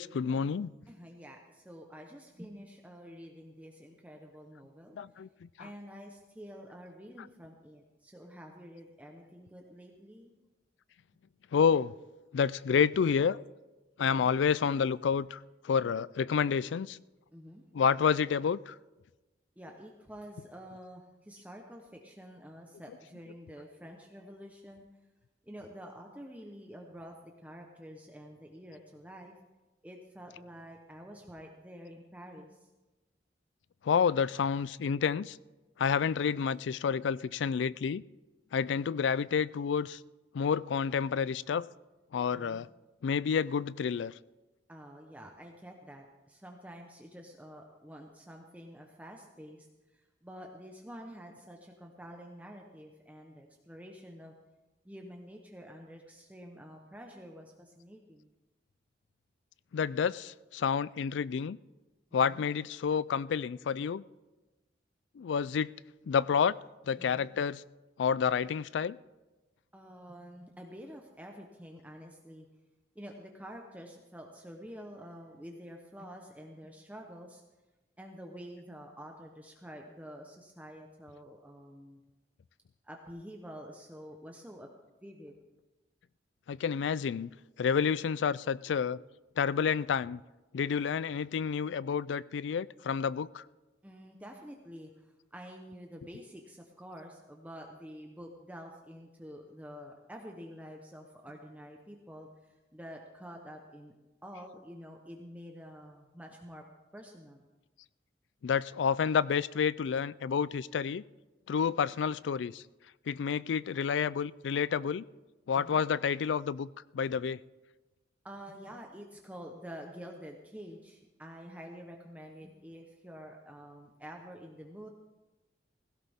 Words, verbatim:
Good morning. Yeah, so I just finished uh, reading this incredible novel and I still are reeling from it. So, have you read anything good lately? Oh, that's great to hear. I am always on the lookout for uh, recommendations. Mm-hmm. What was it about? Yeah, it was uh, historical fiction uh, set during the French Revolution. You know, the author really uh, brought the characters and the era to life. It felt like I was right there in Paris. Wow, that sounds intense. I haven't read much historical fiction lately. I tend to gravitate towards more contemporary stuff or uh, maybe a good thriller. Uh, yeah, I get that. Sometimes you just uh, want something uh, fast paced, but this one had such a compelling narrative, and the exploration of human nature under extreme uh, pressure was fascinating. That does sound intriguing. What made it so compelling for you? Was it the plot, the characters, or the writing style? Um, a bit of everything, honestly. You know, the characters felt so real uh, with their flaws and their struggles, and the way the author described the societal um, upheaval so was so up- vivid. I can imagine. Revolutions are such a turbulent time. Did you learn anything new about that period from the book? Mm, definitely, I knew the basics, of course, but the book delved into the everyday lives of ordinary people that caught up in all. You know, it made uh, much more personal. That's often the best way to learn about history through personal stories. It make it reliable, relatable. What was the title of the book, by the way? Uh, yeah, it's called The Gilded Cage. I highly recommend it if you're um, ever in the mood.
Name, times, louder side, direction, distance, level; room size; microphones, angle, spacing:
voice 1, 0.0-0.7 5.0-5.7 11.5-11.9 12.3-13.4 14.0-17.0 17.7-18.8 33.8-35.4 35.8-38.0 38.5-40.0 40.3-41.7 42.1-42.7 43.0-44.1 59.7-61.6 62.1-64.0 65.2-65.7 66.1-66.6 66.9-67.6 68.0-69.0 86.5-87.3 87.6-89.0 89.4-90.2 90.5-93.4 108.4-111.0 111.5-112.6 113.1-115.0 115.5-116.7 116.9-117.4, left 6 dB, 85° left, 0.4 m, -29 dB
voice 2, 0.9-5.0 5.6-10.3 17.3-17.6 19.6-24.9 25.4-29.4 29.8-32.7 42.3-42.6 44.7-49.7 49.9-54.3 54.8-58.3 62.1-62.5 67.0-67.3 69.7-72.5 72.9-77.4 78.0-82.0 82.8-84.7 85.0-85.3 93.8-103.9 104.2-106.6 106.9-107.4 115.5-115.8 118.2-124.9, equal, 10° right, 0.9 m, -48 dB
16.5 x 16.5 x 3.6 m
head